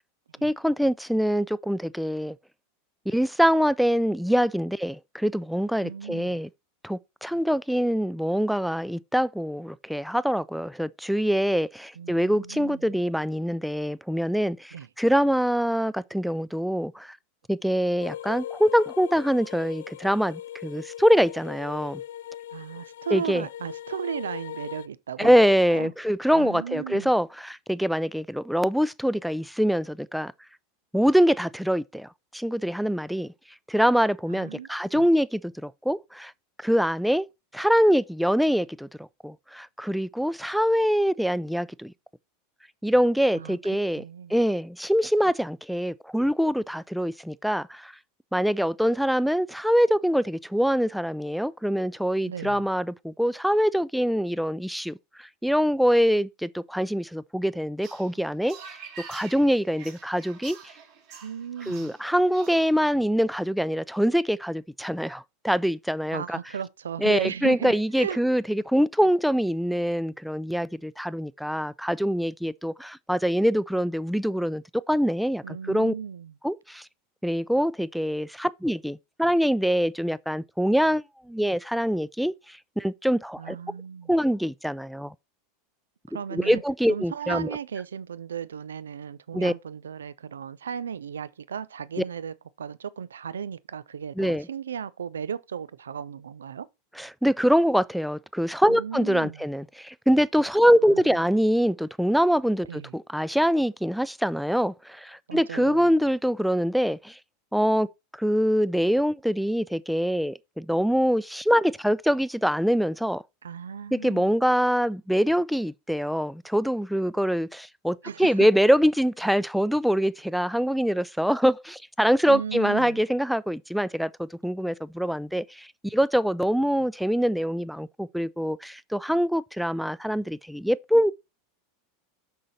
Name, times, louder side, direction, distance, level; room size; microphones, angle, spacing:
voice 1, 0.4-2.4 3.1-6.5 6.8-17.2 17.5-22.0 23.1-23.4 25.2-30.3 30.9-33.3 33.7-36.3 36.6-37.3 37.5-41.9 42.8-44.0 44.3-47.9 48.3-58.6 59.1-60.6 61.7-66.4 67.0-75.9 76.4-76.9 77.2-83.6 84.1-85.1 86.3-87.5 89.3-89.5 94.2-94.5 97.0-107.2 107.5-107.9 108.2-113.2 113.9-131.1, equal, ahead, 0.4 m, -24 dB
voice 2, 5.8-6.4 12.0-13.0 14.7-14.9 22.5-25.9 26.3-27.1 34.3-35.1 43.3-43.6 44.0-44.3 52.2-52.7 61.2-61.9 66.1-68.2 75.4-76.3 83.4-84.1 86.1-86.6 86.9-96.7 98.7-99.4 100.8-101.2 102.7-102.9 105.3-106.0 113.4-114.3 118.0-118.5 122.3-123.0, right 7 dB, 75° right, 0.5 m, -36 dB
sound 1, 18.0-24.9, left 12 dB, 65° left, 0.3 m, -40 dB
sound 2, 57.8-62.8, right 6 dB, 50° right, 2.0 m, -46 dB
6.2 x 5.6 x 4.3 m
figure-of-eight pair, 85°, 0 cm